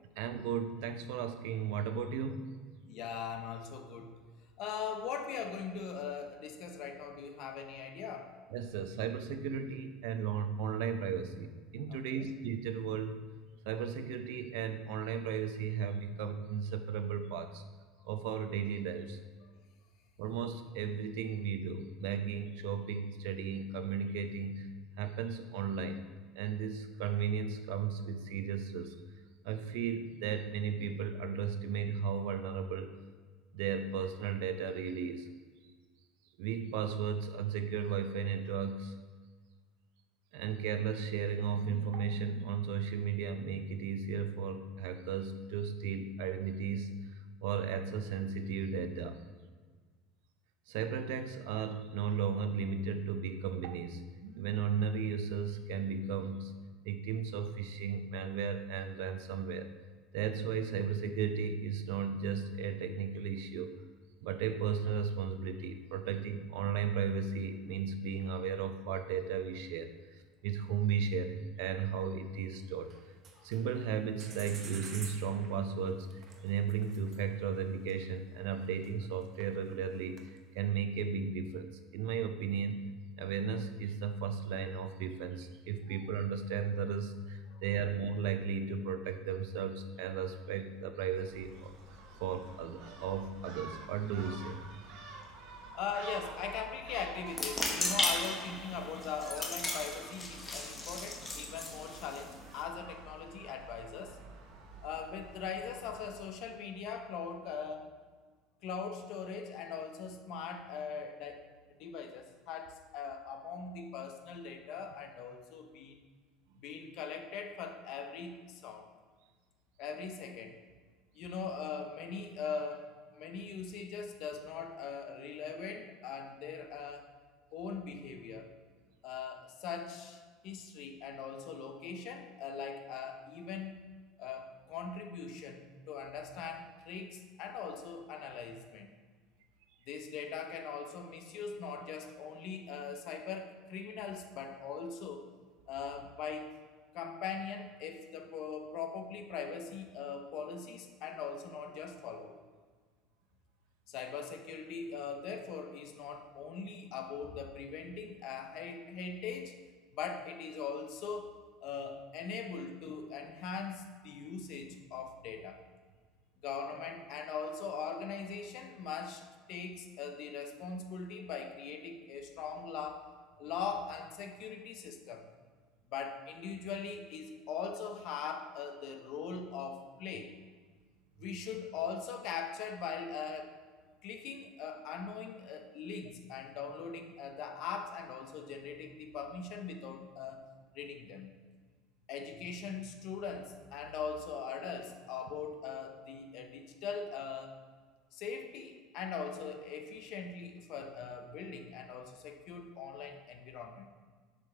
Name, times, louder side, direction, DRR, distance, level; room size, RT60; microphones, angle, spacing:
voice 1, 0.2-2.5 8.5-13.2 13.7-17.6 18.0-19.2 20.2-24.7 25.0-26.0 26.4-29.0 29.4-33.0 33.5-35.3 36.4-38.9 40.3-46.9 47.4-49.2 50.7-56.5 56.8-59.7 60.1-63.7 64.2-72.9 73.4-82.8 83.2-91.7 92.2-94.6, right 7 dB, 80° right, 9 dB, 0.5 m, -35 dB
voice 2, 2.8-4.2 4.6-8.3 11.9-12.3 66.0-66.2 73.3-73.5 85.9-86.0 87.5-87.6 95.7-104.2 104.8-107.9 108.6-111.5 111.8-116.0 116.6-118.9 119.8-120.6 121.1-127.1 127.5-128.5 129.0-133.9 134.2-138.9 139.9-145.3 145.7-146.6 146.9-152.4 153.9-159.5 159.9-165.6 166.4-173.1 173.4-175.3 175.9-180.3 181.2-183.6 184.0-190.4 190.7-191.3 192.1-197.6 198.1-203.8, left 6 dB, 55° left, 6 dB, 0.8 m, -41 dB
sound 1, 72.8-73.9 74.2-78.9 79.2-80.4, right 5 dB, 35° right, 0.7 m, -50 dB
Gull seagull, 91.3-106.3, right 3 dB, 65° right, 1.0 m, -50 dB
sound 2, 97.3-102.6, left 2 dB, 15° left, 0.9 m, -36 dB
7.3 x 5.2 x 3.3 m, 1.5 s
cardioid pair, 140°, 0 cm